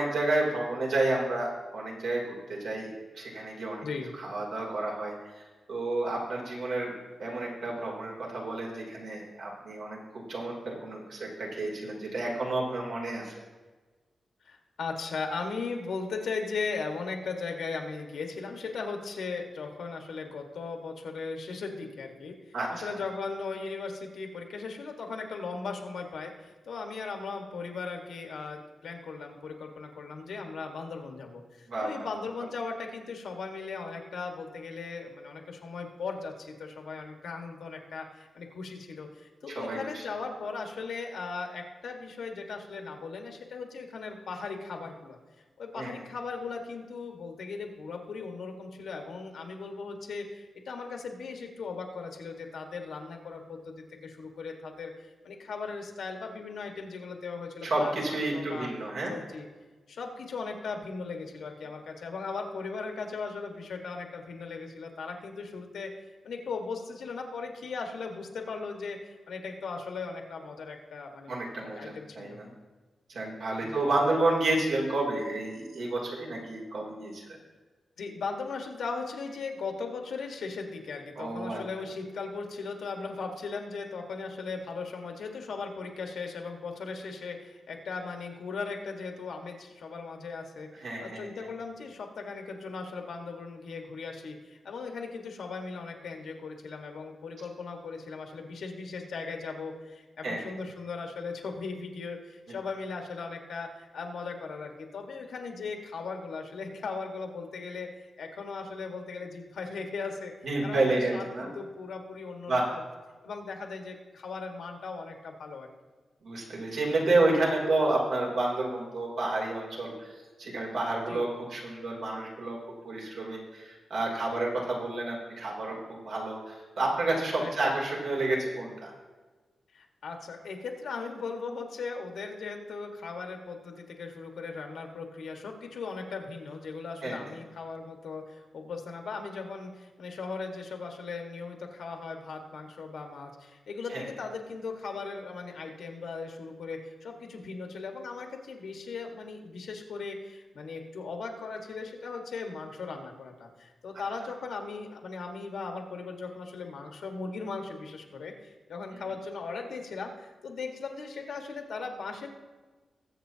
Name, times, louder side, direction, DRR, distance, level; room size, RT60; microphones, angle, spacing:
voice 1, 0.0-3.8 4.2-5.1 5.7-6.9 7.2-13.3 22.5-23.0 31.7-32.0 39.5-40.0 45.7-45.9 57.6-59.1 71.3-72.5 73.1-77.2 81.2-81.6 90.8-91.5 100.2-100.5 110.4-111.5 112.5-112.7 116.2-120.1 120.4-122.6 122.8-128.9 137.0-137.4 143.9-144.0 158.9-159.1, right 2 dB, 80° right, -3 dB, 3.1 m, -30 dB
voice 2, 3.8-4.1 14.4-22.3 22.8-45.2 45.6-54.9 55.2-58.7 59.1-59.5 59.9-65.9 66.2-72.4 73.6-73.9 78.0-90.7 91.0-107.9 108.2-110.3 110.6-112.8 113.2-115.7 121.1-121.3 127.4-127.8 129.7-162.3, left 4 dB, 85° left, 3 dB, 1.5 m, -38 dB
21.0 x 7.8 x 2.8 m, 1.3 s
wide cardioid pair, 150°, 0 cm